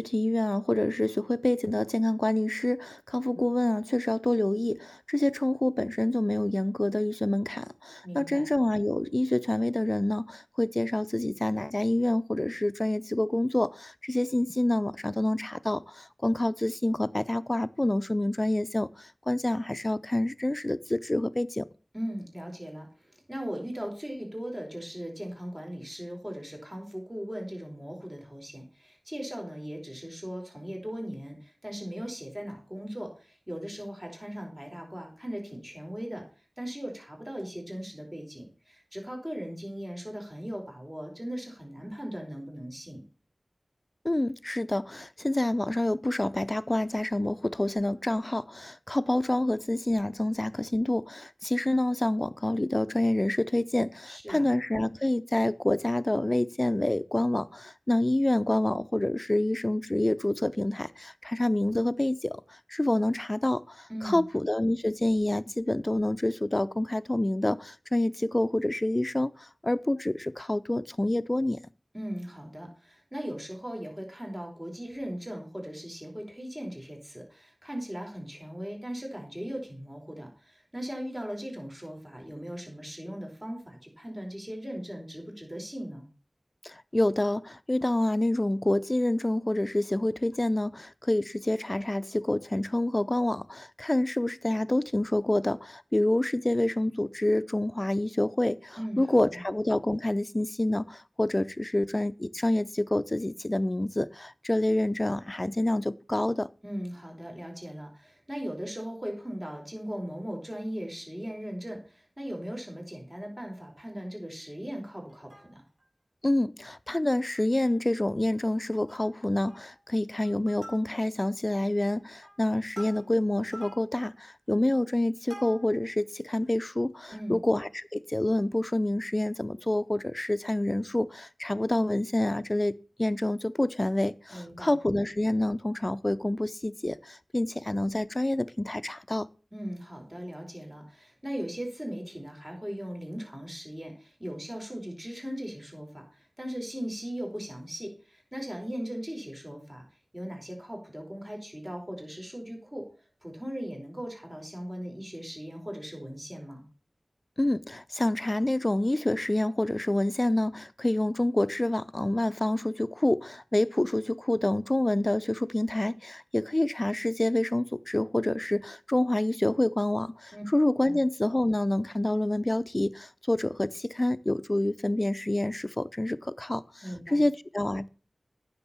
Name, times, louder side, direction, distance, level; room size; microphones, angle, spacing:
voice 1, 0.0-21.7 44.0-71.6 86.6-106.5 116.2-139.3 157.4-176.6 177.1-177.9, left 1 dB, 35° left, 0.6 m, -27 dB
voice 2, 8.0-8.5 21.9-36.2 36.6-43.0 54.1-54.5 63.9-64.2 71.9-86.1 98.8-99.4 106.6-115.6 127.1-127.4 134.3-134.7 139.5-149.8 150.1-152.9 153.2-156.6 170.3-170.4 170.8-171.0 176.8-177.2, equal, 25° right, 4.7 m, -38 dB
Plucked string instrument, 115.1-115.9 116.3-116.4 116.7-116.9 117.3-118.0 118.3-118.4 118.8-119.1 119.5-119.9 120.2-121.3 121.8-125.9 126.4-126.5, right 1 dB, 55° right, 4.3 m, -49 dB
9.9 x 6.6 x 6.9 m
wide cardioid pair, 45°, 0 cm